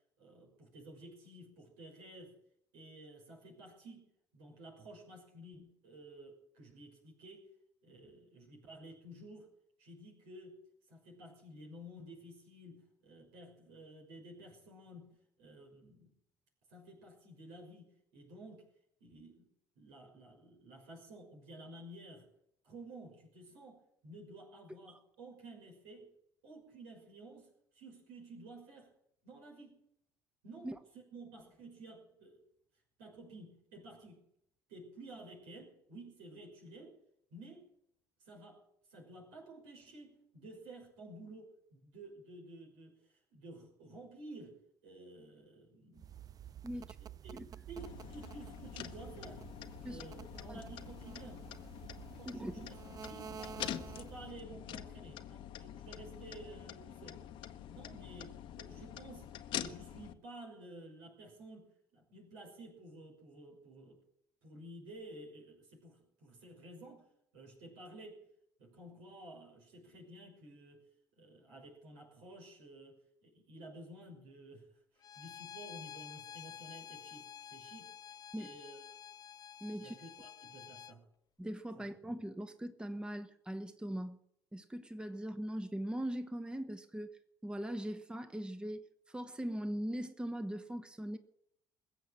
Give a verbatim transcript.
euh, pour tes objectifs, pour tes rêves, et ça fait partie. Donc l'approche masculine euh, que je lui expliquais, euh, je lui parlais toujours, j'ai dit que ça fait partie des moments difficiles, euh, perdre euh, des, des personnes, euh, ça fait partie de la vie. Et donc, et la, la, la façon ou bien la manière, comment tu te sens, ne doit avoir aucun effet, aucune influence sur ce que tu dois faire dans la vie. Non seulement parce que tu as, euh, ta copine est partie, tu n'es plus avec elle, oui c'est vrai tu l'aimes, mais ça va, ça ne doit pas t'empêcher de faire ton boulot, de, de, de, de, de remplir euh, mais tu... et, et, tout ce que tu dois faire euh, dans la vie quotidienne. Donc, je ne peux pas aller m'entraîner, je vais rester euh, tout seul. Non, mais je pense que je ne suis pas le, la personne la mieux placée pour, pour, pour, pour lui aider. C'est pour, pour cette raison, euh, je t'ai parlé, euh, comme quoi je sais très bien que euh, avec ton approche, euh, il a besoin de, du support au niveau émotionnel et psychique. Mais, et, euh, mais tu... que toi qui peux faire ça. Des fois, par exemple, lorsque tu as mal à l'estomac, est-ce que tu vas dire non, je vais manger quand même parce que voilà, j'ai faim et je vais forcer mon estomac de fonctionner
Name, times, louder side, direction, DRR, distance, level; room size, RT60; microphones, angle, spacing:
voice 1, 0.2-2.4 2.7-7.5 7.8-9.5 9.8-10.6 10.9-16.1 16.7-18.7 19.0-19.5 19.8-22.3 22.6-26.1 26.4-28.9 29.2-29.8 30.4-30.7 31.1-32.4 33.0-34.2 34.7-37.0 37.3-37.7 38.2-38.6 38.9-46.2 46.7-46.9 47.2-49.5 49.9-51.5 52.2-57.2 57.7-64.0 64.4-68.3 68.6-70.8 71.2-74.7 74.9-77.9 78.4-78.8 79.7-81.1 81.7-81.9, right 1 dB, 80° right, 1 dB, 6.1 m, -53 dB
sound 1, 46.0-54.3, right 9 dB, 40° right, 0.5 m, -50 dB
voice 2, 46.6-47.0 47.3-47.4 49.8-50.0 50.5-50.6 52.2-52.6 78.3-78.5 79.6-80.0 81.4-84.2 84.5-91.2, right 1 dB, 10° right, 8 dB, 1.3 m, -41 dB
sound 2, 47.8-60.1, left 11 dB, 65° left, 1.2 m, -46 dB
Bowed string instrument, 75.0-80.9, left 9 dB, 45° left, 0.6 m, -50 dB
21.0 x 8.1 x 7.7 m, 0.73 s
hypercardioid pair, 65°, 9 cm